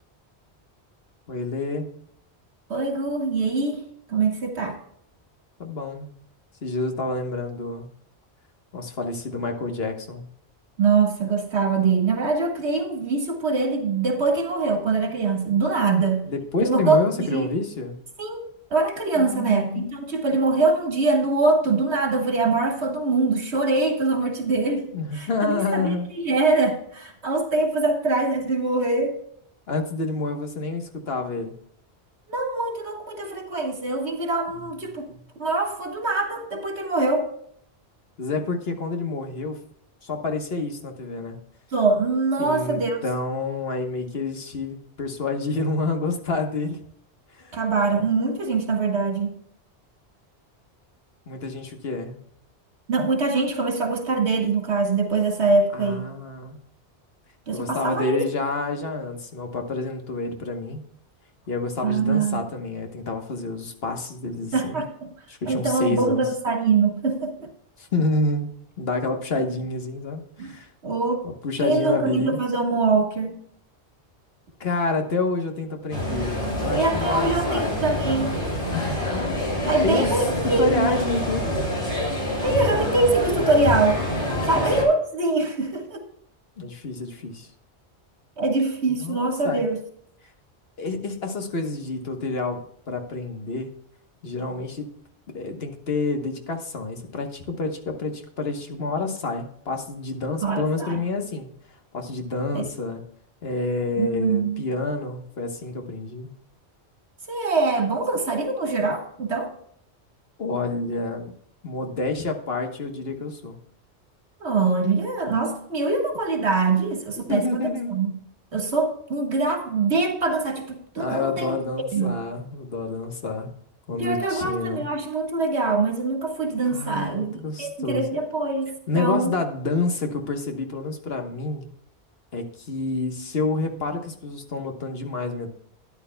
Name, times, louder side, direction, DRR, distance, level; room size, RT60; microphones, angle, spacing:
voice 1, 1.3-1.9 5.6-6.1 6.6-7.9 8.7-10.3 16.2-18.0 19.1-19.8 24.9-26.1 29.7-31.5 34.5-34.6 38.2-39.6 40.0-41.4 42.4-46.8 47.4-47.6 51.3-52.2 55.7-56.6 57.5-60.8 61.5-64.8 65.3-66.2 67.8-68.5 68.8-70.7 71.2-72.4 74.6-77.8 78.7-80.1 80.4-81.7 84.3-84.6 86.6-87.5 88.9-89.6 90.8-93.7 94.2-94.9 95.3-101.5 101.9-103.0 103.4-106.3 110.4-111.3 111.6-113.6 117.3-117.9 121.0-123.5 123.9-124.9 126.7-128.0 128.9-131.6 132.3-135.5, left 3 dB, 65° left, 5 dB, 1.5 m, -28 dB
voice 2, 2.7-3.8 4.1-4.8 10.8-16.3 16.6-17.5 18.2-24.9 25.1-29.2 32.3-35.1 35.4-37.3 41.7-43.0 47.5-49.3 52.9-56.1 57.5-58.2 61.8-62.4 64.5-64.9 65.5-67.5 70.4-70.5 70.8-71.3 71.6-73.4 76.7-78.4 79.7-80.9 82.4-84.0 84.4-86.0 88.4-89.8 100.4-101.0 102.5-102.7 104.0-104.6 107.3-109.5 114.4-118.1 118.5-121.6 121.9-122.2 124.0-128.7 129.0-129.3, right 3 dB, 75° right, 4 dB, 1.9 m, -23 dB
sound 1, 75.9-84.8, left 1 dB, 85° left, 3.3 m, -26 dB
13.0 x 9.9 x 2.3 m, 0.67 s
omnidirectional pair, 1.1 m